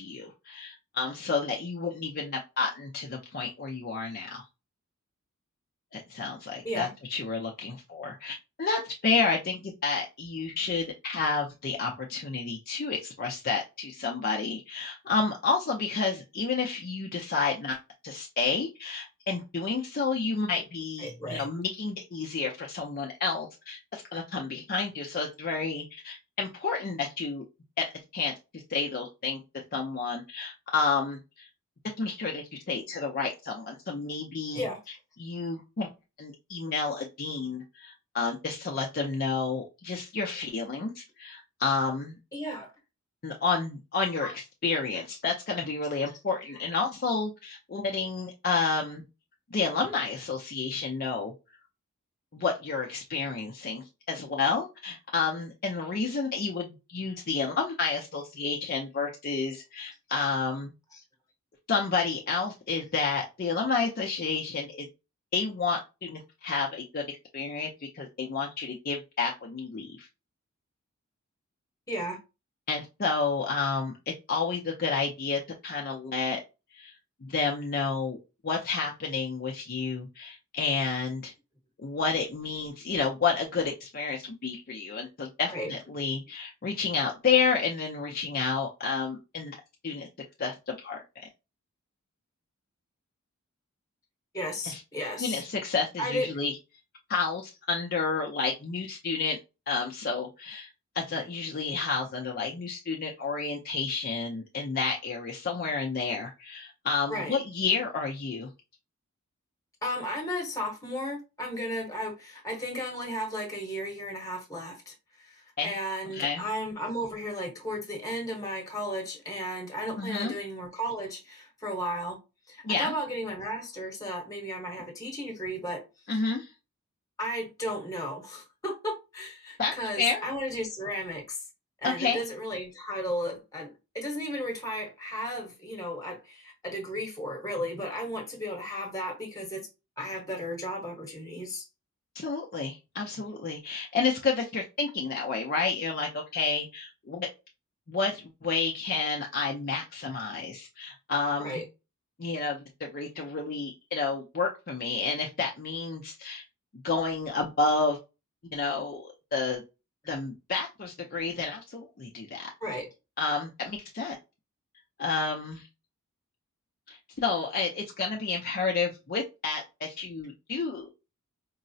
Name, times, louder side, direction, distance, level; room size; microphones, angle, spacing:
voice 1, 0.0-4.4 5.9-17.8 18.0-27.4 27.8-29.4 29.7-31.5 32.0-34.6 35.2-35.9 36.2-42.2 43.2-49.0 49.5-51.3 52.3-60.7 61.7-64.9 65.3-70.1 72.7-76.4 76.7-76.9 77.2-78.2 78.4-81.3 81.8-89.6 89.8-90.1 90.4-91.0 94.7-94.8 95.2-96.6 97.1-99.4 99.7-100.7 100.9-108.5 115.6-115.8 116.1-116.5 120.0-120.4 122.6-122.9 126.1-126.5 129.6-130.2 131.8-132.2 142.1-147.3 147.9-151.6 152.2-156.4 156.8-158.0 158.5-159.6 160.1-162.5 163.2-164.2 165.0-165.6 166.9-170.9, left 4 dB, 40° left, 0.4 m, -30 dB
voice 2, 21.0-21.5 34.5-34.8 42.3-42.7 44.2-44.3 44.7-44.8 60.9-61.0 71.9-72.2 85.5-85.7 94.3-95.4 96.0-96.3 107.1-107.4 109.8-122.2 122.5-125.8 127.2-131.4 131.8-139.7 140.0-141.6 151.4-151.6 162.6-162.9, equal, 15° left, 1.0 m, -34 dB
4.6 x 2.0 x 2.6 m
head